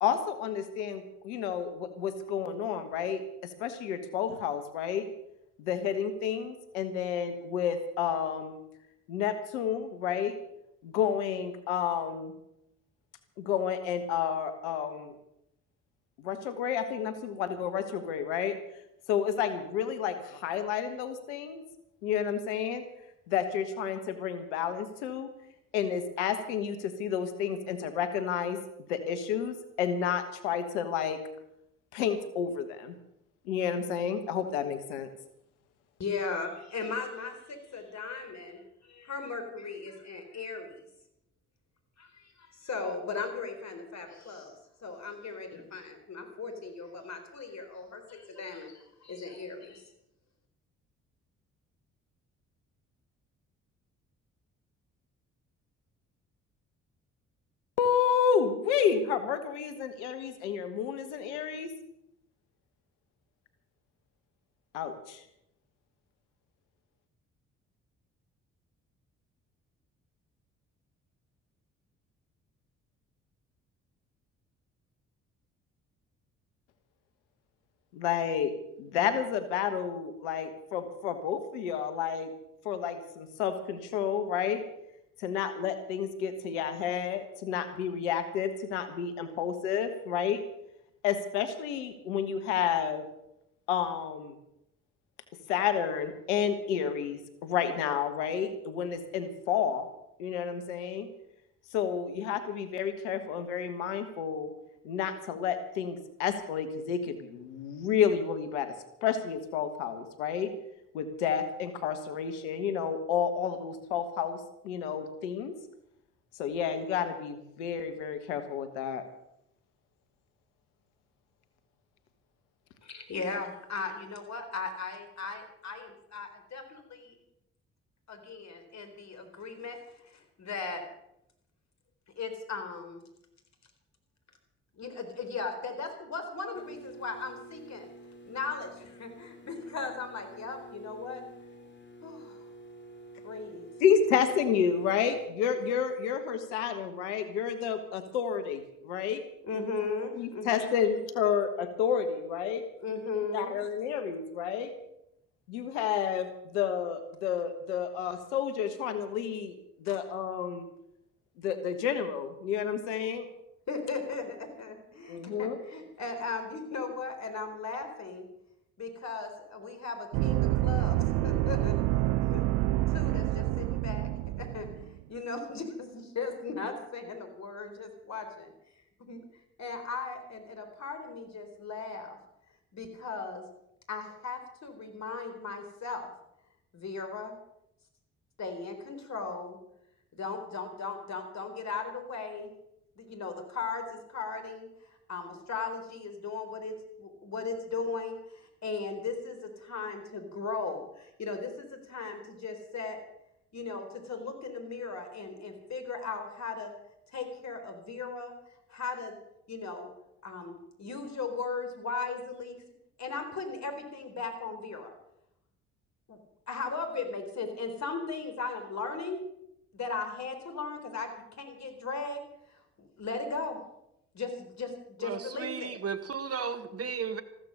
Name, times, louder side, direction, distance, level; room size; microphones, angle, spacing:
voice 1, 0.0-3.2 3.6-5.1 5.6-8.6 9.1-10.4 10.8-12.3 13.4-15.1 16.2-18.6 19.1-21.6 22.0-22.8 23.3-25.3 25.7-28.6 28.9-31.2 31.9-32.9 33.4-35.1 57.8-61.7 64.7-65.2 77.9-78.5 78.8-82.3 82.6-84.7 85.2-90.4 91.0-93.0 93.7-94.3 95.5-99.9 100.2-101.1 101.7-104.5 104.8-108.7 109.0-110.5 110.9-114.4 114.6-115.6 116.4-119.0 143.8-149.2 150.2-152.6 153.3-154.7 155.5-160.6 161.4-163.2 165.1-165.6, left 8 dB, 85° left, 1.4 m, -30 dB
voice 2, 36.0-40.9 42.0-49.9 122.8-127.2 128.1-130.8 132.2-133.0 134.7-137.9 138.3-141.3 142.0-142.4 143.2-143.7 145.6-145.7 149.4-150.9 152.8-153.6 159.9-160.0 163.7-168.3 168.8-171.8 172.3-172.4 172.9-174.1 174.4-178.5 179.0-179.2 179.6-182.2 182.7-183.4 183.9-186.1 186.7-187.4 188.4-189.6 190.1-192.5 193.0-203.0 203.5-206.7 207.1-209.2 209.5-209.9 210.2-212.6 213.0-214.9 216.1-216.2 216.5-219.2 219.7-222.2 222.5-223.6 224.1-225.7, left 4 dB, 50° left, 4.2 m, -37 dB
sound 1, 136.5-145.3, right 1 dB, 30° left, 2.9 m, -49 dB
sound 2, 170.1-175.0, right 17 dB, 75° right, 0.7 m, -28 dB
voice 3, 225.0-227.2, right 6 dB, 40° right, 1.6 m, -34 dB
14.5 x 14.0 x 6.6 m
hypercardioid pair, 50°, 35 cm